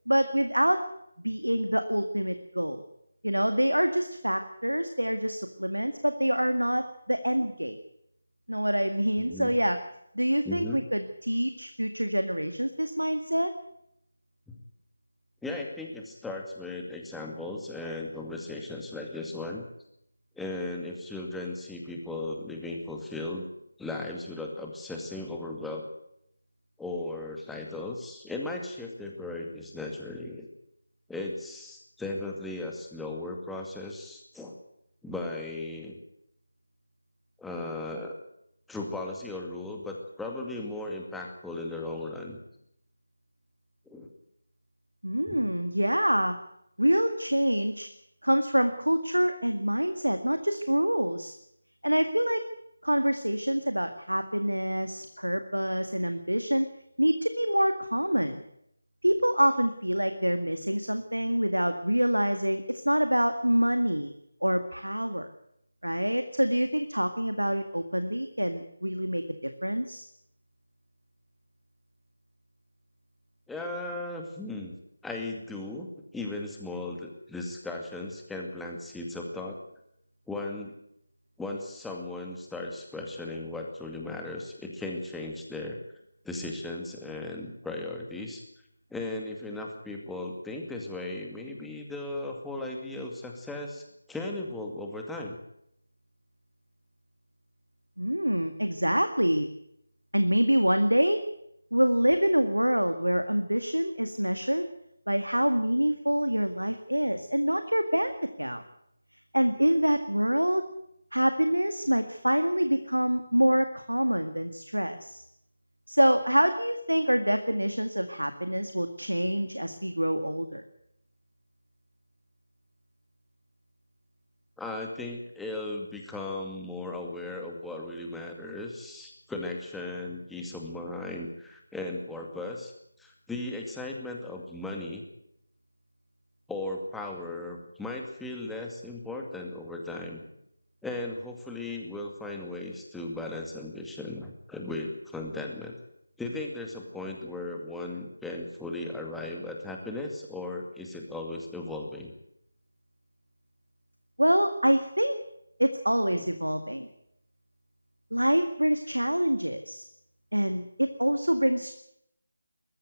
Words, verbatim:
but without being the ultimate goal. You know, they are just factors, they are just supplements, but they are not the end game. Know what I mean? So, Mhm. yeah, do you think we Mhm. could teach future generations this mindset? Yeah, I think it starts with examples and conversations like this one. And if children see people living fulfilled lives without obsessing over wealth or titles, it might shift their priorities naturally. It's definitely a slower process by uh, through policy or rule, but probably more impactful in the long run. Hmm, yeah. Real change comes from culture and mindset, not just rules. And I feel like conversations about happiness, purpose, and ambition need to be more common. People often feel like they're missing something without realizing it's not about money or power, right? So, do you think talking about it openly can really make a difference? Yeah, hmm, I do. Even small d- discussions can plant seeds of thought. One, once someone starts questioning what truly matters, it can change their decisions and priorities. And if enough people think this way, maybe the whole idea of success can evolve over time. Hmm, exactly. And maybe one day we'll live in a world where ambition is measured by how meaningful your life is and not your bank account. And in that world, happiness might finally become more common than stress. So, how do you think our definitions of happiness will change as we grow older? I think it'll become more aware of what really matters: connection, peace of mind, and purpose. The excitement of money or power might feel less important over time. And hopefully, we'll find ways to balance ambition with contentment. Do you think there's a point where one can fully arrive at happiness, or is it always evolving? Well, I think it's always evolving. Life brings challenges, and it also brings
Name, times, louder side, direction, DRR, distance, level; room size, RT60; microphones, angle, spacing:
voice 1, 0.1-0.9 1.2-2.8 3.2-7.8 8.5-9.8 10.2-13.5 45.0-46.4 46.8-47.9 48.2-51.3 51.8-52.4 52.8-56.7 57.0-58.4 59.0-64.1 64.4-65.3 65.8-70.1 98.0-99.5 100.1-101.2 101.7-104.7 105.1-108.6 109.3-110.6 111.1-115.2 115.9-120.6 154.2-155.2 155.6-156.9 158.1-159.8 160.3-161.7, equal, 90° right, 8 dB, 1.9 m, -26 dB
voice 2, 9.2-9.5 10.4-10.8 14.5-14.6 15.4-19.6 20.4-23.5 23.8-25.8 26.8-30.5 31.1-34.5 35.0-36.0 37.4-38.1 38.7-42.4 43.9-44.1 45.3-45.4 73.5-74.7 75.0-75.9 76.1-79.6 80.3-80.7 81.4-85.8 86.2-88.4 88.9-95.4 124.6-132.7 133.0-135.0 136.5-140.2 140.8-145.7 146.2-152.1 156.1-156.3, left 2 dB, 5° left, 0 dB, 2.3 m, -36 dB
21.0 x 14.5 x 9.4 m, 0.75 s
figure-of-eight pair, 160°, 0 cm